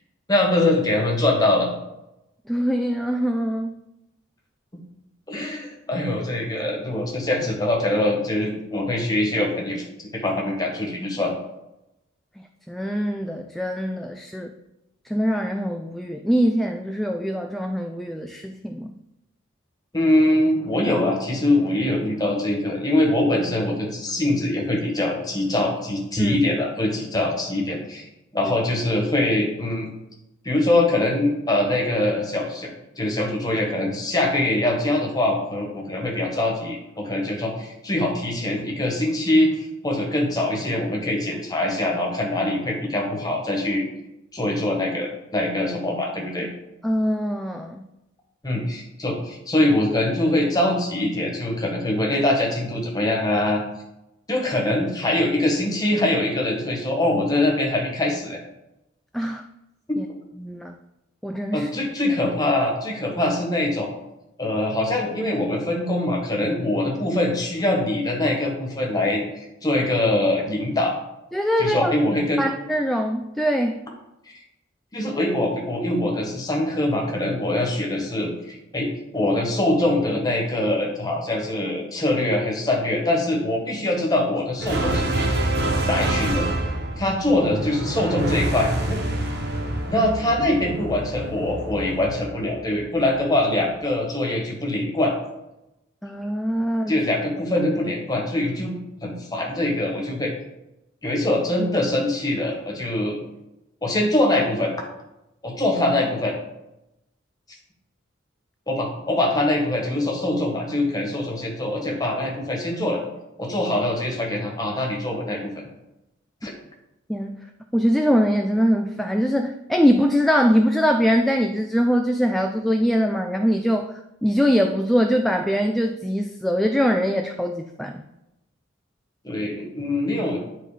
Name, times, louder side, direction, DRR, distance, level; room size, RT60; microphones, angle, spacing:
voice 1, 0.3-1.7 5.3-11.3 19.9-28.1 28.3-29.9 30.4-32.7 33.0-43.8 44.3-46.5 48.4-53.6 54.3-58.4 59.9-60.0 61.5-63.9 64.4-70.9 71.6-72.4 74.3-74.4 74.9-78.9 79.1-85.1 85.8-86.5 87.0-89.0 89.9-95.2 96.9-100.3 101.0-103.2 103.8-104.7 105.4-106.3 108.7-113.0 113.4-115.5 116.4-116.5 129.2-130.4, left 1 dB, 20° left, 0 dB, 1.5 m, -23 dB
voice 2, 2.5-3.8 12.7-14.5 15.1-18.9 26.2-26.4 46.8-47.9 59.1-59.4 60.0-60.1 60.4-60.7 61.2-61.7 71.3-71.9 72.4-73.8 96.0-97.0 117.1-117.4 117.7-123.9 124.2-128.0, equal, ahead, 4 dB, 0.3 m, -22 dB
sound 1, 84.6-93.2, right 1 dB, 55° right, 1.2 m, -27 dB
9.8 x 4.0 x 4.9 m, 0.92 s
head